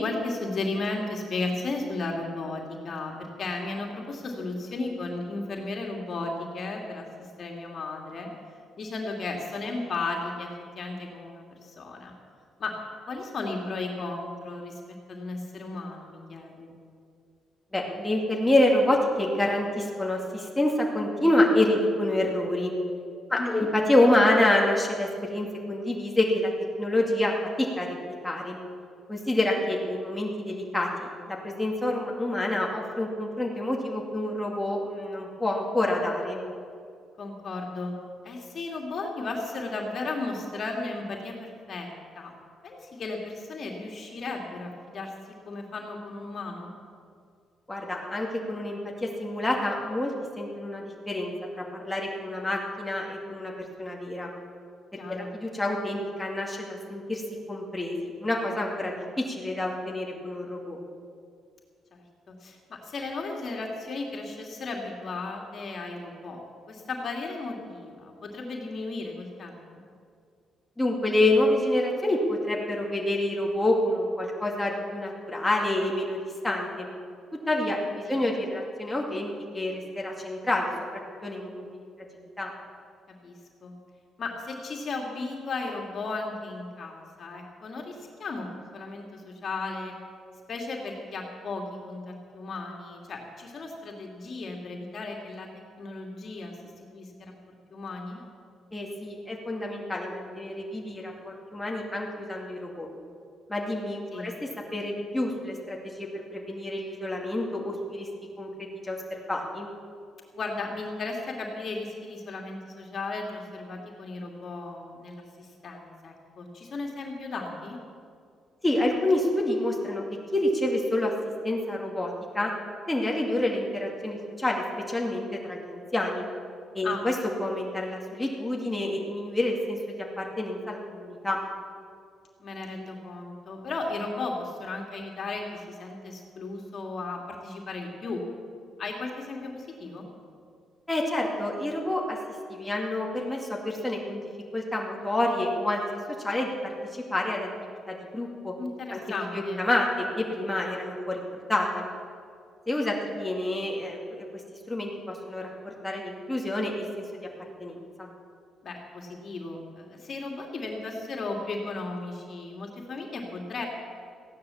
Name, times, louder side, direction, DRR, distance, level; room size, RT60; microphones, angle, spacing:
voice 1, 0.0-8.3 8.8-10.5 10.8-12.1 12.6-12.7 13.1-16.7 23.3-23.7 37.2-37.9 38.2-41.9 42.1-42.3 42.6-45.1 45.5-46.7 55.0-55.3 61.9-62.6 62.8-66.4 66.7-69.8 78.0-78.2 83.2-83.3 83.6-83.8 84.2-88.5 88.7-89.9 90.5-95.5 95.8-96.5 96.9-97.3 97.7-98.2 104.1-104.3 110.3-117.8 126.8-127.0 132.4-138.2 138.8-140.1 148.6-149.6 158.6-163.7, left 3 dB, 50° left, 1 dB, 2.6 m, -35 dB
voice 2, 17.7-22.7 23.3-26.5 26.8-27.3 27.6-28.0 28.2-28.6 29.1-36.4 47.7-54.3 54.9-57.2 57.5-60.8 70.8-76.9 77.5-80.7 81.2-81.7 82.4-82.5 98.7-102.9 103.5-108.1 108.4-108.5 108.8-109.7 118.6-120.0 120.3-121.1 121.4-122.5 122.9-126.3 126.7-127.1 127.4-131.4 140.9-142.2 142.5-145.8 146.2-147.5 147.9-148.5 148.9-149.0 149.3-151.2 151.5-151.9 152.7-154.2 154.7-157.3 157.6-158.1, left 1 dB, 10° left, -1 dB, 2.3 m, -28 dB
15.5 x 10.5 x 7.2 m, 2.2 s
cardioid pair, 90°, 0 cm